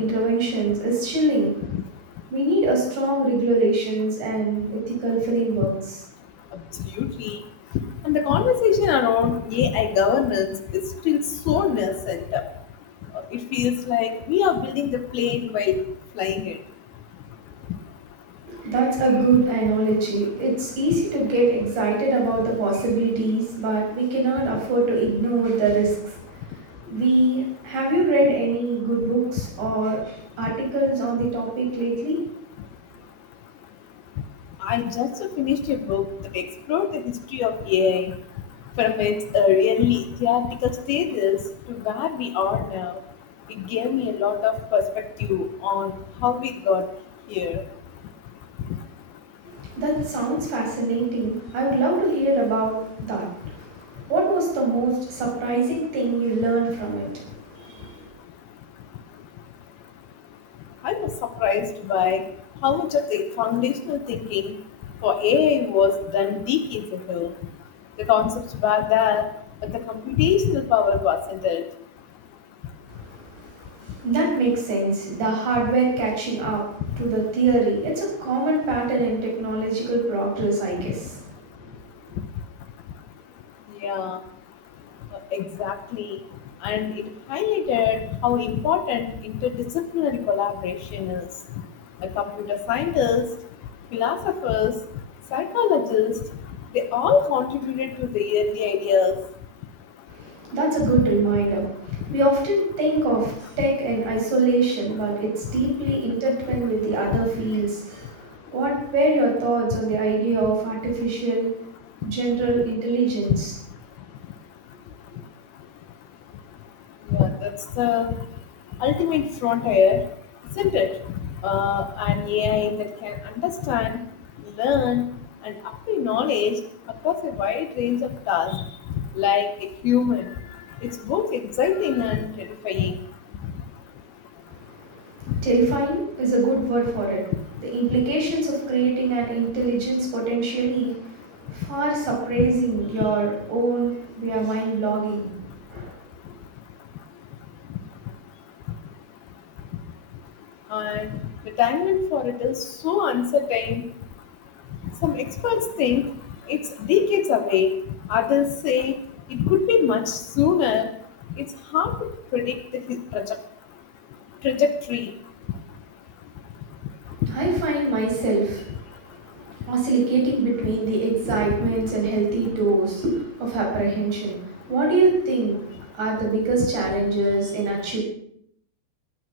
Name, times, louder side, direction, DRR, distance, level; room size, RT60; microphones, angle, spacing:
voice 1, 0.0-1.7 2.3-6.0 18.4-32.2 49.4-58.1 73.0-81.2 100.1-111.5 112.0-113.5 134.7-137.3 137.6-145.3 145.7-145.9 167.1-169.0 169.3-178.0, right 2 dB, 85° right, -2 dB, 8.6 m, -23 dB
voice 2, 7.0-7.4 8.0-11.2 11.5-12.4 13.3-15.8 16.2-16.6 34.6-36.1 36.3-38.1 38.8-41.4 41.7-43.0 43.6-45.9 46.2-46.9 47.3-47.6 60.8-62.2 62.6-64.6 65.0-67.3 68.0-69.3 69.6-71.6 83.8-84.2 85.3-86.2 86.6-91.3 92.0-93.3 93.9-94.8 95.3-96.2 96.7-99.2 100.8-100.9 117.1-118.2 118.8-120.0 120.6-120.9 121.4-124.0 124.6-125.1 125.4-125.5 125.9-126.6 127.0-128.6 129.2-130.3 130.8-132.9 135.3-135.4 142.4-142.5 150.7-151.1 151.6-153.8 155.0-156.0 156.5-156.6 156.9-157.7 158.1-159.0 159.3-160.9 161.7-163.4 164.4-165.1, left 8 dB, 75° left, 8 dB, 2.5 m, -23 dB
19.5 x 11.0 x 6.1 m, 0.66 s
omnidirectional pair, 5.0 m